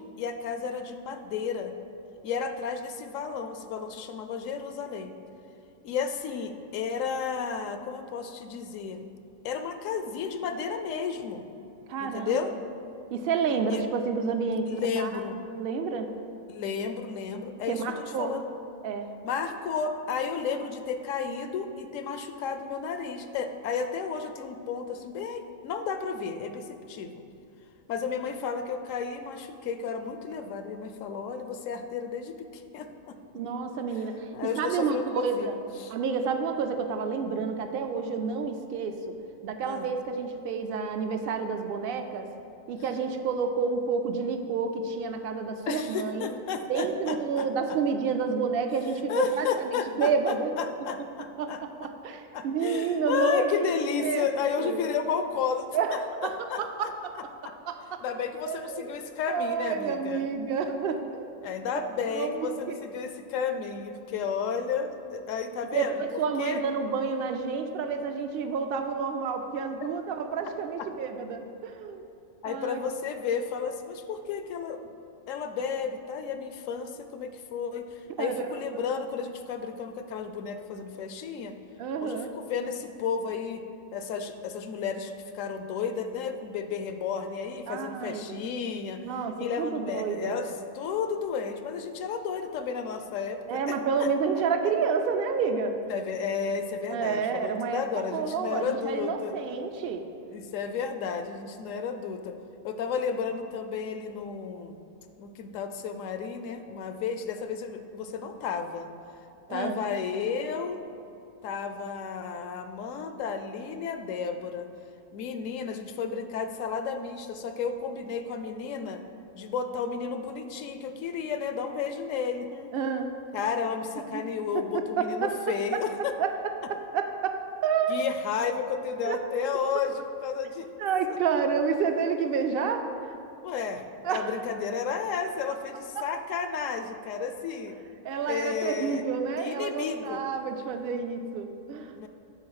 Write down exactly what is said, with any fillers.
e a casa era de madeira, e era atrás desse valão, esse valão se chamava Jerusalém. E assim, era, como eu posso te dizer, era uma casinha de madeira mesmo, Caramba. Entendeu? E você lembra, e, tipo assim, dos ambientes? Lembro. Lembra? Lembro, lembro. É isso que eu tô te falando. É. Marcou. Aí eu lembro de ter caído e ter machucado meu nariz. É. Aí até hoje eu tenho um ponto assim, bem, não dá pra ver, é perceptível. Mas a minha mãe fala que eu caí e machuquei, que eu era muito levada. Minha mãe falou, olha, você é arteira desde pequena. Nossa, menina. E sabe uma coisa, amiga, sabe uma coisa que eu tava lembrando, que até hoje eu não esqueço? Daquela ah. vez que a gente fez a aniversário das bonecas, e que a gente colocou um pouco de licor que tinha na casa da sua mãe dentro das comidinhas das bonecas, e a gente ficou praticamente bêbado. Menina, ai, que delícia! Aí eu já virei uma alcoólatra. Ainda bem que você não seguiu esse caminho, né, amiga? amiga. Ainda bem que você não seguiu esse caminho, porque olha, aí tá vendo? Depois sua mãe dando banho na gente pra ver se a gente voltava ao normal, porque as duas estavam praticamente bêbadas. Aí para você ver, fala assim, mas por que que ela, ela bebe, tá? E a minha infância, como é que foi? Aí eu fico lembrando, quando a gente ficava brincando com aquelas bonecas fazendo festinha, uhum. hoje eu fico vendo esse povo aí, essas, essas mulheres que ficaram doidas, né? Com o bebê reborn aí, fazendo Ai, festinha, nossa, e levando bebê, elas tudo doente, mas a gente era doida também na nossa época. É, mas pelo menos a gente era criança, né, amiga? É, é isso é verdade. É, era uma época agora, a gente não era adulta. Inocente. Isso é verdade, a gente não era adulta. Eu estava lembrando também ali no, no quintal do seu marido, né? Uma vez, dessa vez você não estava. Tava uhum. eu, tava a Amanda, a Aline e a Débora. Menina, a gente foi brincar de salada mista, só que eu combinei com a menina de botar o menino bonitinho, que eu queria, né? Dar um beijo nele. Uhum. Cara, ela me sacaneou, eu boto o menino feio. Que raiva que eu tenho dela até hoje por causa disso. Ai, caramba, e você teve que beijar? Ué, a brincadeira era essa, ela fez de sacanagem, cara, assim. Ela é, era terrível, né? Inimigo. Ela gostava de fazer isso.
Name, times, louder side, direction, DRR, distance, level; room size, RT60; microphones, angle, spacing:
voice 1, 0.0-1.7 2.2-5.2 5.8-9.1 9.4-11.4 12.0-12.5 13.7-13.8 14.7-15.4 16.5-18.5 19.2-27.2 27.9-33.2 34.3-35.9 39.6-39.9 45.7-47.8 49.1-51.6 52.3-56.9 57.4-57.5 58.0-60.3 61.4-66.0 66.4-66.6 72.4-74.8 75.3-81.6 82.0-83.6 83.9-89.0 89.4-94.1 95.9-99.3 100.3-102.4 102.6-104.8 105.2-108.9 109.5-110.8 111.4-114.7 115.1-119.0 119.3-122.7 123.3-126.1 127.9-130.7 131.1-131.2 133.4-137.8 138.3-139.0 139.4-140.2 141.9-142.1, left 6 dB, 75° left, 8 dB, 0.9 m, -32 dB
voice 2, 11.9-12.5 13.1-15.1 15.5-16.1 17.7-18.4 18.8-19.1 33.3-34.3 34.6-35.0 35.2-35.5 35.9-39.0 39.4-42.3 42.7-46.3 46.7-50.5 51.4-53.5 54.0-54.3 54.6-54.8 55.7-57.1 57.4-58.0 58.5-58.9 59.3-61.3 62.1-62.5 65.7-72.0 72.5-72.8 78.2-78.4 81.8-82.3 87.7-88.4 89.0-90.4 93.5-95.8 96.9-100.0 109.5-109.8 122.7-123.1 124.1-124.3 124.5-125.3 125.7-125.8 126.2-126.3 126.7-128.0 129.0-129.2 130.8-132.9 134.0-134.4 136.0-136.1 138.0-141.9, right 5 dB, 60° right, 6 dB, 0.6 m, -29 dB
10.5 x 3.9 x 4.8 m, 2.6 s
omnidirectional pair, 1.4 m